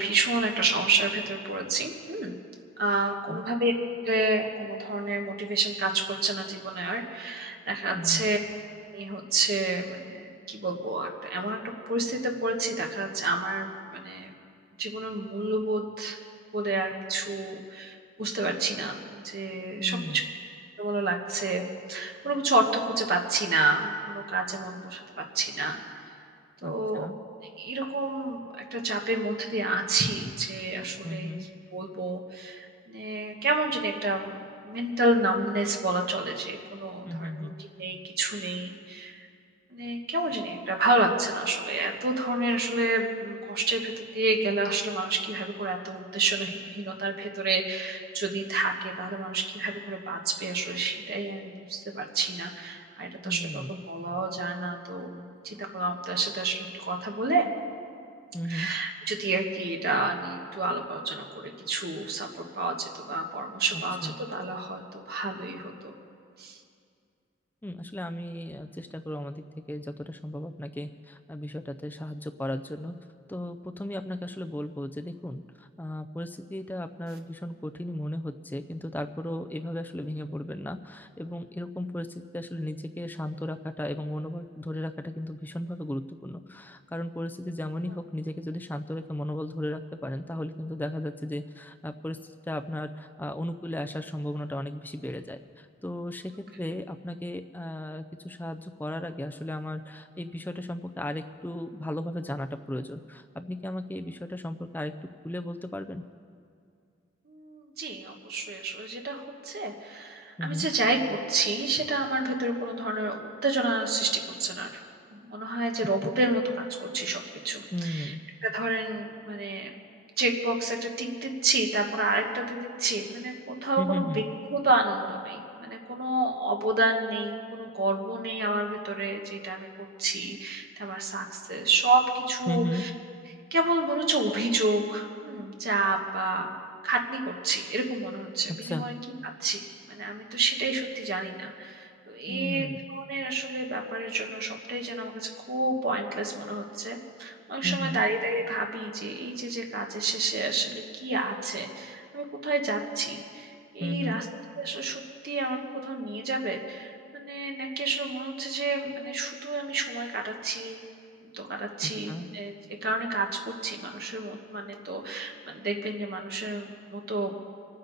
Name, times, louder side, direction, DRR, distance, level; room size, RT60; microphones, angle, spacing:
voice 1, 0.0-2.3 2.8-3.7 4.0-8.4 8.9-14.3 14.8-16.2 16.5-20.0 20.8-26.0 26.6-27.1 27.6-31.3 31.7-37.5 37.8-39.3 39.7-57.5 58.5-62.3 62.5-65.9 66.4-66.6 107.3-114.8 115.1-118.1 118.4-119.7 120.2-124.2 124.5-129.7 130.0-132.9 133.5-136.5 136.8-138.9 139.4-139.6 139.9-154.3 154.6-160.8 161.3-162.5 162.8-167.4, right 2 dB, 55° right, 3 dB, 1.3 m, -29 dB
voice 2, 7.9-8.3 19.8-20.2 26.6-27.2 31.0-31.5 37.0-37.6 53.2-53.7 58.3-58.7 63.7-64.1 67.6-72.9 73.3-92.2 92.5-104.9 105.2-106.0 110.4-110.7 116.0-116.1 117.7-118.2 123.8-124.2 132.5-132.9 138.6-138.8 142.3-142.8 147.6-148.0 153.8-154.2 161.8-162.3, left 1 dB, 10° left, 7 dB, 0.4 m, -35 dB
26.5 x 9.7 x 4.0 m, 2.3 s
head